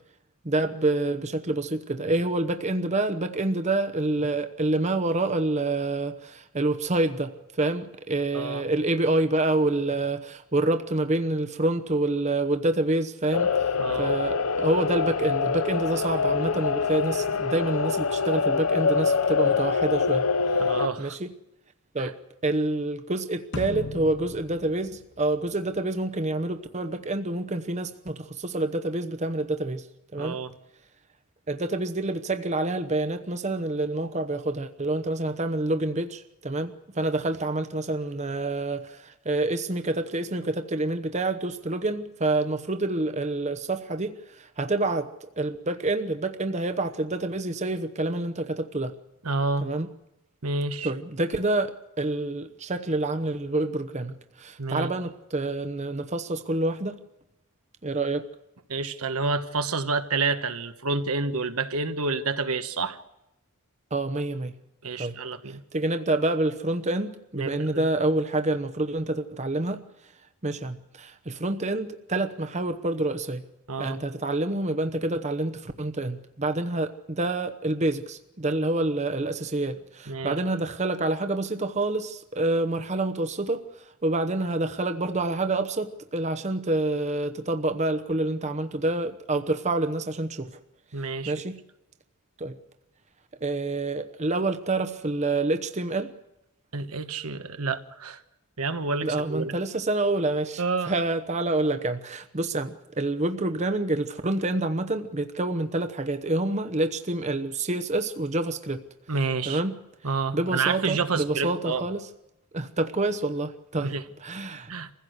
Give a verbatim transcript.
ده ب- بشكل بسيط كده. ايه هو الباك اند بقى؟ الباك اند ده ال- اللي ما وراء ال- الويب سايت ده، فاهم؟ اه. الاي بي اي بقى وال- والربط ما بين الفرونت والداتابيز، فاهم؟ اه. فهو ده الباك اند. الباك اند ده صعب عامة، وبتلاقي ناس دايما الناس اللي بتشتغل في الباك اند ناس بتبقى متوحدة شوية. اه. ماشي. طيب الجزء الثالث هو جزء الداتابيز. اه جزء الداتابيز ممكن يعمله بتوع الباك اند، وممكن في ناس متخصصة للداتابيز بتعمل الداتابيز. تمام. اه. الداتابيس دي اللي بتسجل عليها البيانات مثلا اللي الموقع بياخدها. اللي هو انت مثلا هتعمل لوجن بيج، تمام؟ فانا دخلت عملت مثلا آه، آه، اسمي، كتبت اسمي وكتبت الايميل بتاعي، دوست لوجن. فالمفروض ال- ال- الصفحة دي هتبعت الباك اند الباك اند هيبعت للداتابيس يسيف الكلام اللي انت كتبته ده. اه. تمام. ماشي. طيب ده كده الشكل العام للويب بروجرامنج. تعالى بقى ماشي. نت- ن- نفصص كل واحدة. ايه رأيك؟ قشطة، اللي هو تفصص بقى التلاتة، الفرونت اند والباك اند والداتابيس، صح؟ اه مية مية. طيب قشطة، يلا بينا. تيجي نبدأ بقى بالفرونت اند، بما نبدأ ان بال- ده اول حاجة المفروض انت تتعلمها. ماشي يعني. الفرونت اند ثلاث محاور برضو رئيسية. يعني اه. انت هتتعلمهم، يبقى انت كده اتعلمت فرونت اند. بعدينها ده البيزكس، ده اللي هو ال- الاساسيات. بعدين ماشي. هدخلك على حاجة بسيطة خالص، آه، مرحلة متوسطة. وبعدين هدخلك برضو على حاجة ابسط عشان ت- تطبق بقى كل اللي انت عملته ده، او ترفعه للناس عشان تشوفه. ماشي. ماشي. طيب آه، الاول تعرف ال H T M L؟ الاتش، لا. يا عم بقول لك لا ما انت سنة لسه سنه اولى، ماشي. اه. فتعالى اقول لك يعني. بص يا عم، الويب بروجرامنج الفرونت اند عامه بيتكون من ثلاث حاجات. ايه هما؟ ال إتش تي إم إل وال سي إس إس والجافا سكريبت. ماشي. تمام. اه، انا عارف ببساطه الجافا سكريبت، ببساطه اه. خالص. طب كويس والله. طيب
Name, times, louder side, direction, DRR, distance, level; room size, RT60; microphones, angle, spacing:
voice 1, 0.4-13.7 14.0-20.3 21.0-21.3 21.9-22.2 22.4-29.9 30.1-30.4 31.5-48.9 49.6-49.9 50.8-57.0 57.8-58.3 63.9-64.5 65.0-65.2 65.7-69.8 70.4-73.4 73.8-83.6 84.0-90.6 91.2-91.6 92.4-92.6 93.4-96.1 99.0-108.8 109.5-109.7 110.3-112.0 112.5-113.9 114.2-114.7, right 2 dB, 30° right, 8 dB, 1.0 m, -27 dB
voice 2, 8.3-8.6 13.8-14.1 20.6-21.1 22.0-22.1 30.2-30.5 49.2-49.7 50.4-50.9 54.6-54.9 58.7-63.0 64.8-65.6 67.4-67.8 73.7-74.0 80.1-80.4 90.9-91.3 96.7-98.2 98.6-99.5 100.6-101.0 109.1-109.6 110.0-111.8 113.8-114.0 114.7-114.9, right 4 dB, 80° right, 9 dB, 1.3 m, -29 dB
hawnted halo, 13.3-20.9, left 5 dB, 75° left, 0.9 m, -25 dB
sound 1, 23.5-26.0, left 2 dB, 55° left, 1.0 m, -38 dB
25.0 x 16.0 x 8.0 m, 0.89 s
head